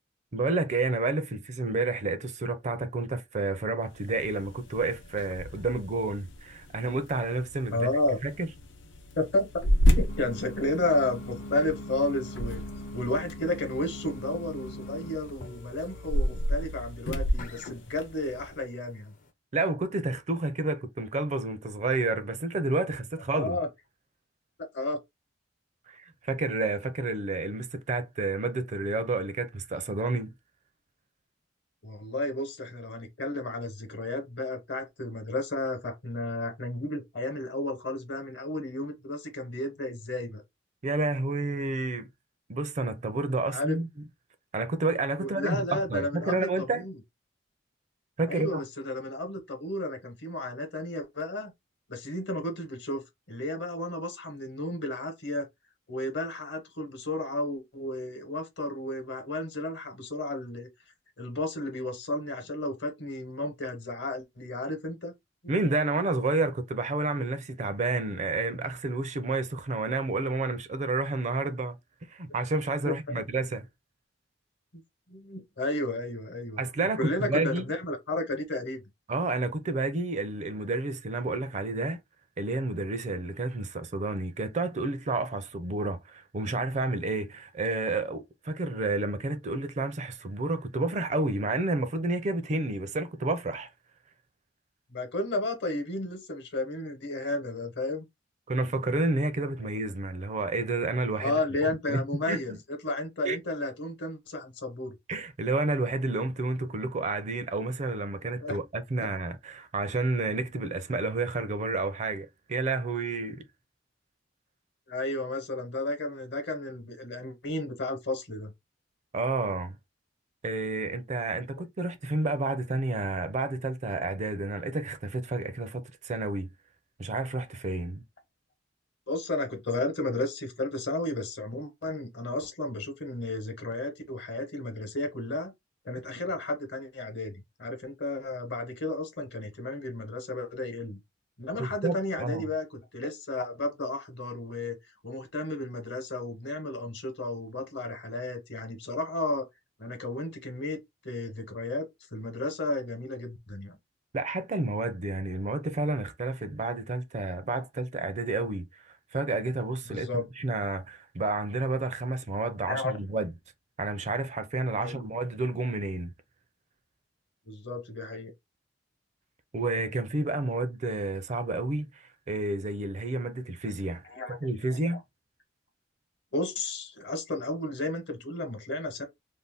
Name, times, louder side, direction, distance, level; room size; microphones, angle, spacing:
voice 1, 0.3-7.9 8.2-8.5 19.5-23.6 25.9-30.3 40.8-42.1 42.5-43.9 44.5-46.8 48.2-48.6 65.5-71.8 72.1-73.7 76.6-77.6 79.1-82.0 82.4-93.7 98.5-102.0 102.3-102.6 103.2-103.4 105.1-113.4 119.1-119.8 120.4-126.5 127.0-128.0 141.5-142.5 154.1-158.8 159.1-163.3 163.8-166.1 169.5-174.0 174.4-175.0, right 2 dB, 40° right, 0.5 m, -30 dB
sound 1, 3.8-18.6, equal, 85° left, 0.6 m, -32 dB
voice 2, 7.7-8.2 9.1-9.6 9.9-12.6 12.9-19.1 23.3-23.7 24.7-25.0 31.8-40.4 43.5-43.8 45.2-47.0 48.3-51.5 51.9-53.0 53.3-55.5 55.9-60.7 61.2-65.1 65.4-65.5 72.8-73.2 74.7-74.8 75.1-78.8 94.9-98.0 101.2-102.5 102.8-104.9 108.4-108.6 114.9-118.5 129.1-135.5 135.8-141.0 141.4-144.8 145.0-149.5 149.8-153.8 159.9-160.3 162.7-162.9 164.8-165.1 167.5-168.3 174.1-174.4 174.9-175.0 176.3-179.1, left 2 dB, 65° left, 1.0 m, -32 dB
sound 2, 10.1-19.3, left 1 dB, 45° left, 0.5 m, -42 dB
2.6 x 2.1 x 3.3 m
head